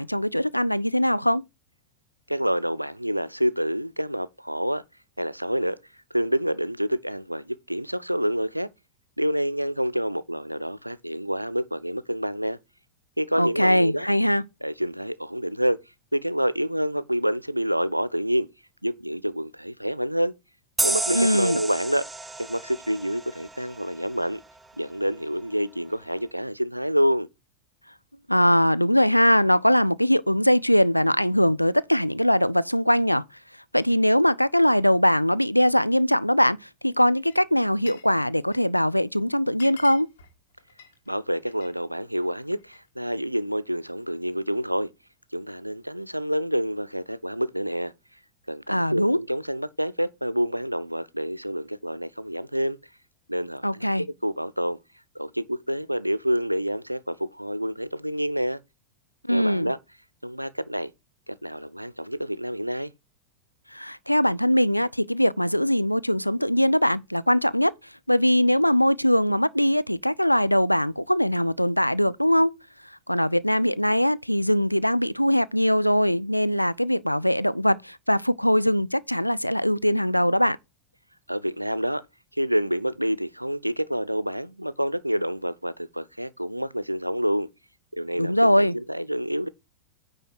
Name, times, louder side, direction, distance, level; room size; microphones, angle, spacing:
voice 1, 0.0-1.4 13.4-14.4 21.1-21.6 28.3-33.2 33.7-40.1 48.7-49.2 53.6-54.0 59.3-59.7 63.7-67.7 68.1-72.5 73.1-80.6 88.2-88.8, equal, 90° left, 0.4 m, -21 dB
voice 2, 2.3-4.8 5.2-5.8 6.1-8.7 9.2-12.6 13.2-14.1 14.6-15.8 16.1-18.5 18.8-20.3 20.8-22.1 22.4-24.4 24.8-27.3 41.1-44.9 45.3-47.9 48.5-52.8 53.3-53.9 54.2-54.8 55.2-58.6 59.3-59.8 60.2-60.9 61.3-62.9 81.3-82.0 82.3-87.5 87.9-89.5, equal, 90° right, 0.4 m, -27 dB
sound 1, 20.8-24.1, right 2 dB, 10° right, 0.4 m, -30 dB
Glass, 37.1-38.1 38.4-38.8 39.2-39.3 39.5-41.8 42.1-42.9, left 6 dB, 60° left, 2.2 m, -49 dB
9.4 x 3.3 x 6.2 m
figure-of-eight pair, 90°, 0 cm